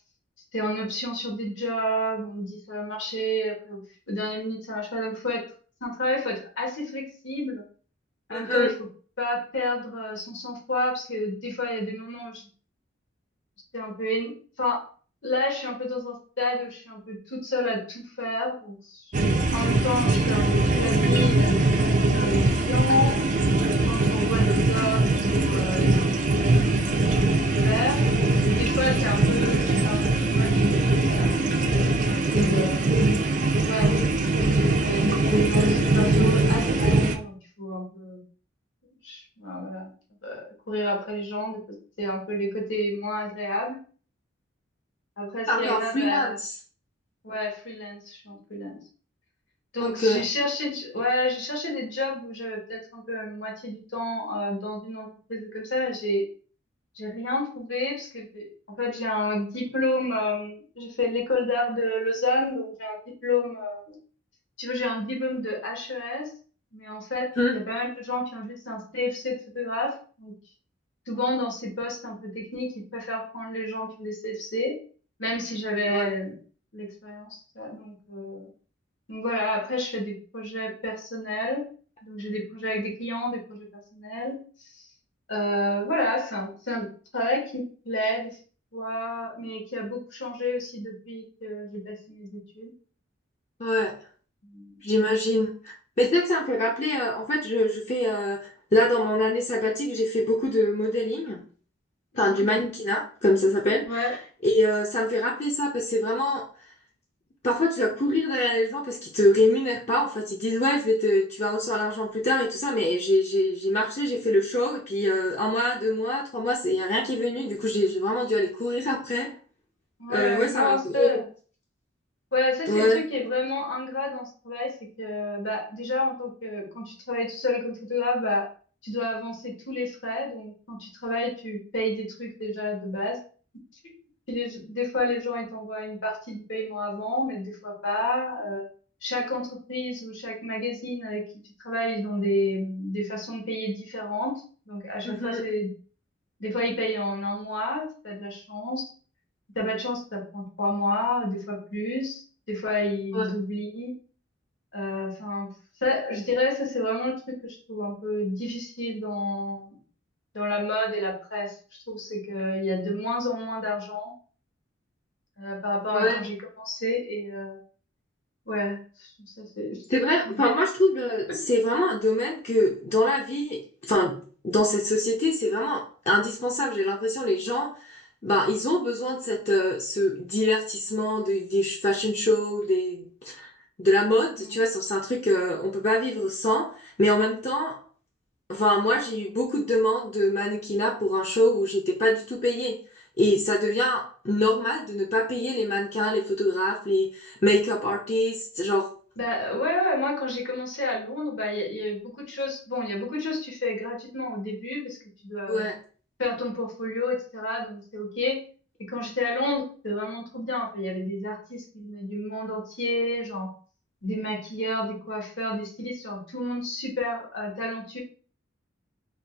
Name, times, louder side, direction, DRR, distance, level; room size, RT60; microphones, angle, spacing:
voice 1, 0.5-5.5 5.8-7.6 8.3-8.7 9.2-12.4 13.7-14.9 15.2-19.0 19.5-23.2 23.6-25.1 25.3-26.0 26.9-28.0 28.4-30.8 31.1-32.8 33.7-34.0 34.3-38.2 39.0-39.9 40.2-41.6 42.0-43.8 45.2-46.4 47.2-48.8 49.7-56.3 56.9-58.5 58.8-64.0 64.6-66.3 66.7-70.3 71.1-74.8 75.2-76.4 76.7-78.5 79.1-81.7 82.0-83.7 83.9-84.4 85.3-88.4 88.7-92.7 94.4-94.8 102.1-102.5 103.8-104.1 120.0-121.3 122.3-128.5 128.8-133.2 134.3-138.6 139.0-141.2 141.6-145.7 146.4-148.9 149.5-154.0 154.7-155.5 155.8-157.2 157.4-159.7 160.3-161.5 161.9-164.1 165.4-167.6 168.5-169.8 170.2-170.4 184.4-184.5 199.2-205.0 205.2-205.7 206.2-208.4 208.9-213.5 214.0-218.0, left 1 dB, 80° left, -1 dB, 1.5 m, -30 dB
voice 2, 8.3-8.7 45.5-46.5 49.8-50.2 67.4-67.6 75.9-76.1 93.6-93.9 94.8-101.4 102.2-104.2 104.4-106.4 107.4-119.3 120.1-121.2 122.7-123.0 145.0-145.4 153.1-153.3 165.9-166.2 169.9-183.5 183.8-187.8 188.5-192.8 193.2-198.9 205.5-205.7, left 1 dB, 35° left, -1 dB, 0.6 m, -24 dB
sound 1, 19.1-37.1, right 2 dB, 40° right, 0.5 m, -22 dB
4.3 x 2.4 x 3.3 m, 0.40 s
head